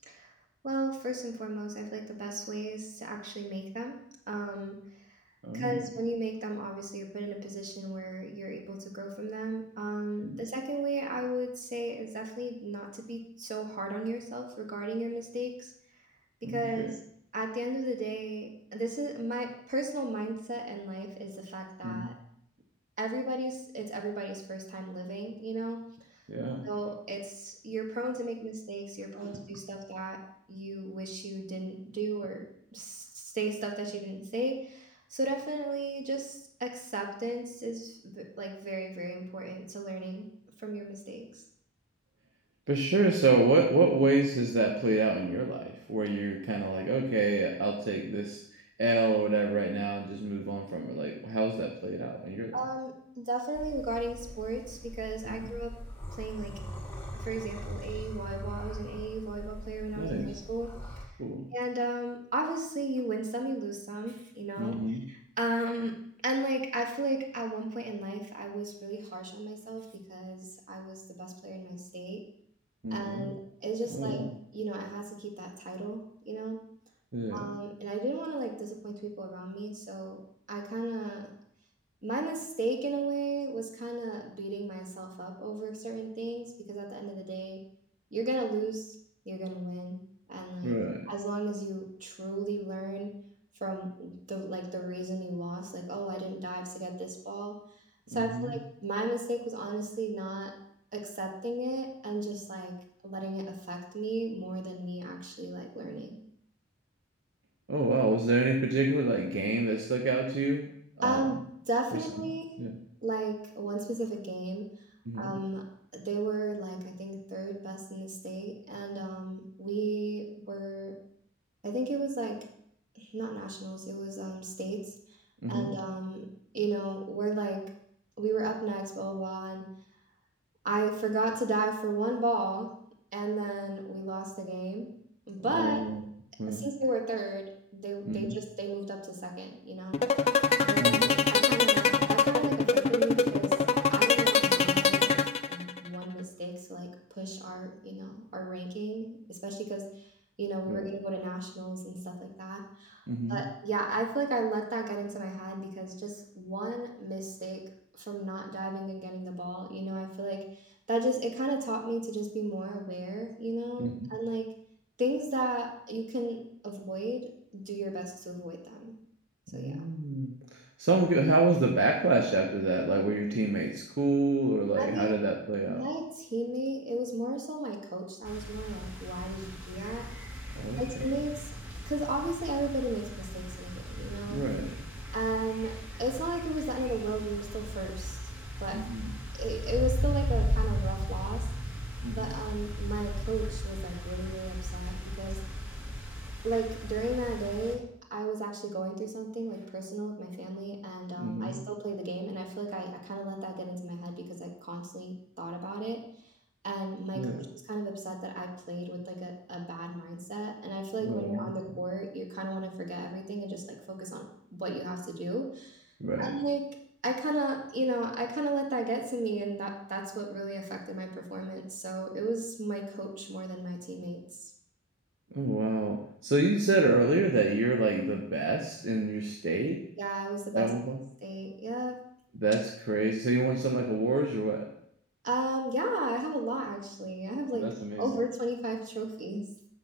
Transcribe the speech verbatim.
Well, first and foremost, I feel like the best way is to actually make them, um, 'cause Oh. when you make them, obviously, you're put in a position where you're able to grow from them. Um, the Mhm. second way I would say is definitely not to be so hard on yourself regarding your mistakes, because Okay. at the end of the day, this is my personal mindset in life is the fact that Mhm. everybody's it's everybody's first time living, you know? Yeah. So, it's you're prone to make mistakes, you're prone to do stuff that you wish you didn't do or s say stuff that you didn't say. So, definitely just acceptance is v like, very, very important to learning from your mistakes. For sure, so what what ways has that played out in your life where you're kinda like, "Okay, I'll take this L or whatever right now and just move on from it." Like, how has that played out in your life? Um, definitely regarding sports because I Mhm. grew up playing, like, for example, AAU volleyball. I was an AAU volleyball player when I was in high Nice. school, Cool. and, um, obviously, you win some, you lose some, you know? Mhm. Um, and, like, I feel like at one point in life, I was really harsh on myself because I was the best player in my state, Mhm. and it's just Oh, like, yeah. you know, I had to keep that title, you know? Yeah. Um, and I didn't wanna, like, disappoint people around me, so I kinda my mistake in a way was kinda beating myself up over certain things because at the end of the day, you're gonna lose, you're gonna win, and, like, Right. as long as you truly learn from the like, the reason you lost, like, "Oh, I didn't dive to get this ball." So, I feel like Mhm. my mistake was honestly not accepting it and just, like, letting it affect me more than me actually, like, learning. Oh, wow. Was there any particular, like, game that stuck out to you? Um, Um, or some definitely, yeah. like, one specific game. Mhm. Um, they were, like, I think third best in the state, and, um, we were I think it was, like not nationals, it was, um, states, and, Mhm. um, you know, we're, like we were up next, blah, blah, blah, and I forgot to dive for one ball, and then we lost the game, but Oh, huh. since they were third, they w they Mhm. just they moved up to second, you know? And I kinda that kinda, like, affected me because I didn't want my w one mistake to, like, push our, you know, our ranking, especially 'cause, you know, we were Right. gonna go to nationals and stuff like that. But, Mhm. yeah, I feel like I let that get into my head because just one mistake from not diving and getting the ball, you know, I feel like that just it kinda taught me to just be more aware, you know? Mhm. And, like, things that you can avoid, do your best to avoid them. So, yeah. Mm. So I'm good how was the backlash after that? Like, were your teammates cool, or, I like, how mean, did that play out? my teammate it was more so my coach that was more like, "Why did you do that?" My Okay. teammates 'cause obviously everybody makes mistakes in a game, you know? Right. And it's not like it was the end of the world, we were still first, but Mhm. it it was still, like, a kinda rough loss, but, Mhm. um, my coach was, like, really, really upset because, like, during that day, I was actually going through something, like, personal with my family, and, um, I Mhm. still played the game, and I feel like I I kinda let that get into my head because I constantly thought about it, and my coach Yeah. was kind of upset that I played with, like, a a bad mindset, and I feel like when you're Oh, on the okay. court, you kinda wanna forget everything and just, like, focus on what you have to do. Right. And, like, I kinda you know, I kinda let that get to me, and that that's what really affected my performance, so it was my coach more than my teammates. Oh, wow. So you said earlier that you're, like, the best in your state Yeah, I was the at best one in point? the state, yep. That's crazy. So you won some, like, awards or what? Um, yeah, I have a lot, actually. I have, like, That's over amazing. twenty-five trophies.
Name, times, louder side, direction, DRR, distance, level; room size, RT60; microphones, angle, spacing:
voice 1, 0.6-4.0 4.3-4.8 5.5-15.7 16.5-16.9 17.3-22.1 23.0-25.8 26.6-30.2 30.5-32.4 32.7-40.3 40.6-41.3 52.5-55.7 56.2-56.5 57.2-60.7 61.5-65.9 66.2-72.2 72.9-74.2 74.5-76.0 76.3-76.6 77.3-80.2 80.5-81.3 82.0-87.6 88.1-88.8 89.3-90.0 90.3-90.7 91.1-93.1 93.6-97.5 98.1-100.5 100.9-102.7 103.0-106.2 111.0-111.4 111.7-112.5 113.0-114.7 115.2-115.6 115.9-120.9 121.6-122.4 123.0-124.8 125.5-126.3 126.5-127.6 128.2-129.7 130.6-132.7 133.1-134.9 135.3-135.8 136.5-137.5 137.7-140.2 140.6-143.5 143.9-145.1 145.5-149.8 150.4-153.0 153.3-157.6 158.0-164.5 165.0-168.9 169.5-169.8 174.8-175.2 175.7-180.1 180.8-181.3 181.9-184.4 185.1-185.7 186.0-188.2 188.6-188.8 189.3-191.4 192.1-195.4 196.4-206.0 206.6-213.6 213.9-214.3 214.5-215.8 216.2-216.6 217.0-224.2 230.0-230.7 231.2-232.0 235.2-237.7 238.0-239.4, right 2 dB, 45° right, 1 dB, 1.7 m, -34 dB
voice 2, 5.4-5.8 10.2-10.4 16.4-16.9 21.8-22.1 26.3-26.6 29.1-29.3 42.7-52.6 55.2-55.5 60.0-60.3 61.2-61.5 64.6-65.0 72.8-73.3 73.9-74.3 77.1-77.5 90.6-91.0 98.1-98.6 107.7-110.7 111.0-111.3 112.6-112.8 115.1-115.3 125.4-125.7 135.5-136.0 136.4-136.6 138.1-138.4 140.8-141.0 150.7-150.8 153.1-153.4 163.8-163.9 169.5-175.8 180.6-181.1 184.3-184.8 188.7-189.2 192.0-192.4 201.2-201.6 207.1-207.4 211.0-211.5 216.0-216.4 225.3-229.8 230.5-231.0 232.4-234.7 237.5-238.0, right 2 dB, 70° right, 2 dB, 0.9 m, -28 dB
Growl + Cough, 53.5-61.0, equal, 10° left, 1.5 m, -41 dB
sound 1, 139.9-145.9, left 5 dB, 35° left, 0.4 m, -23 dB
sound 2, 178.2-197.8, equal, 10° right, 1.5 m, -36 dB
7.1 x 6.0 x 7.2 m, 0.67 s
head